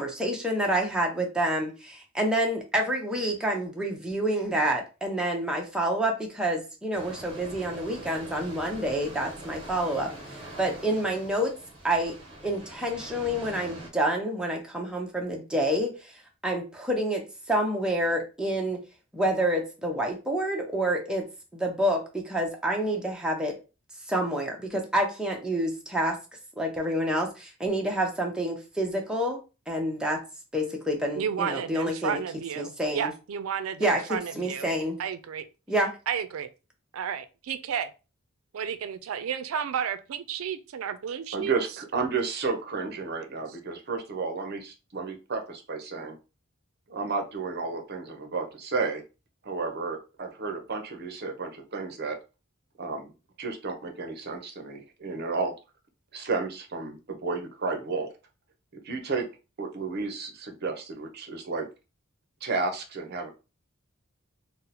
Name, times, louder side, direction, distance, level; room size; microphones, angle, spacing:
voice 1, 0.0-10.1 10.6-11.5 11.8-12.1 12.4-16.0 16.4-18.8 19.1-21.3 21.5-23.6 24.1-26.2 26.6-30.2 30.5-32.2 32.6-33.1 33.8-35.0 35.7-36.0, right 1 dB, 5° right, 0.6 m, -28 dB
sound 1, 6.9-13.9, right 1 dB, 25° right, 1.3 m, -43 dB
voice 2, 31.1-34.7 35.0-35.4 36.1-36.5 36.9-37.9 38.5-41.5, right 8 dB, 90° right, 0.4 m, -32 dB
voice 3, 41.3-46.2 46.9-49.0 49.4-52.2 52.8-53.1 53.4-55.5 56.1-58.1 58.8-59.3 59.6-61.7 62.4-63.3, right 4 dB, 50° right, 0.7 m, -32 dB
2.8 x 2.0 x 3.9 m
head